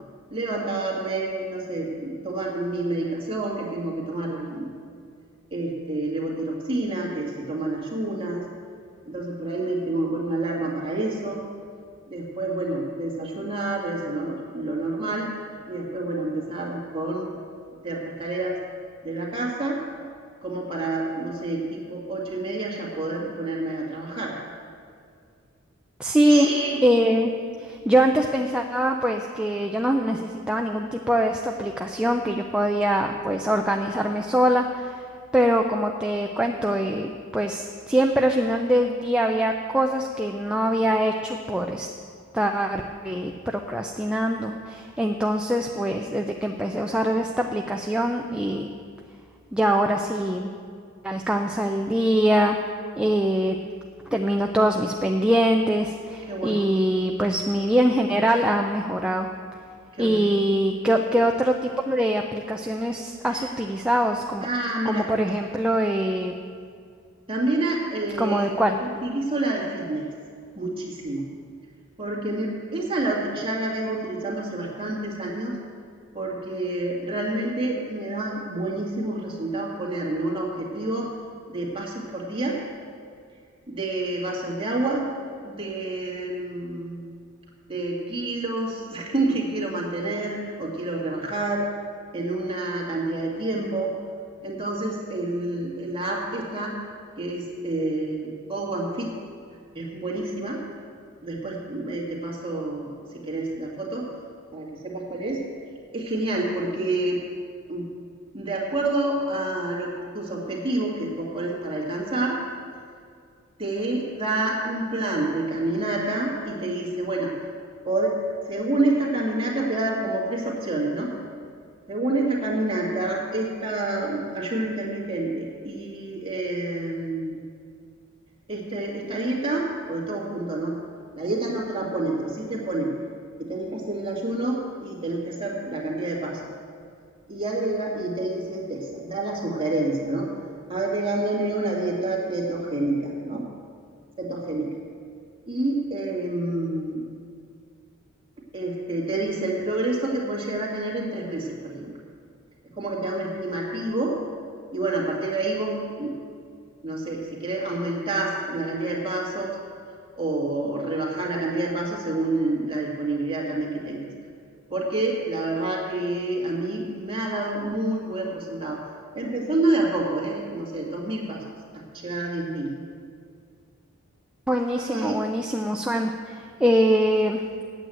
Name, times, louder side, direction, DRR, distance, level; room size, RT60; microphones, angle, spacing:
voice 1, 0.3-4.7 5.5-8.4 9.1-11.4 12.1-15.3 15.7-17.3 17.8-18.6 19.0-19.8 20.4-24.4 26.3-26.8 56.3-56.6 59.9-60.2 63.3-63.5 64.4-65.1 67.3-68.5 68.8-70.1 70.6-71.2 72.0-75.6 76.1-81.1 81.5-82.6 83.7-85.1 85.4-87.1 87.7-91.7 92.1-93.9 94.4-96.8 97.2-99.1 99.7-100.6 101.2-104.1 104.5-105.4 105.9-107.2 107.7-107.9 108.3-112.4 113.6-117.3 117.8-118.1 118.5-121.1 121.9-127.4 128.5-130.8 131.2-132.9 133.4-136.5 137.3-140.3 140.7-143.4 144.2-144.7 145.5-147.1 148.5-151.9 152.8-154.2 154.7-156.1 156.8-159.6 160.2-164.1 164.7-168.8 169.1-171.4 171.7-172.7 174.7-175.1, right 2 dB, 25° right, -3 dB, 2.1 m, -28 dB
voice 2, 26.0-26.5 26.8-27.3 27.6-35.0 35.3-41.9 42.3-48.7 49.5-50.5 51.0-52.6 52.9-53.6 54.1-59.3 60.0-64.5 64.9-66.4 68.2-68.8 174.5-177.4, equal, 5° right, 2 dB, 0.4 m, -23 dB
8.9 x 7.7 x 9.0 m, 2.2 s
head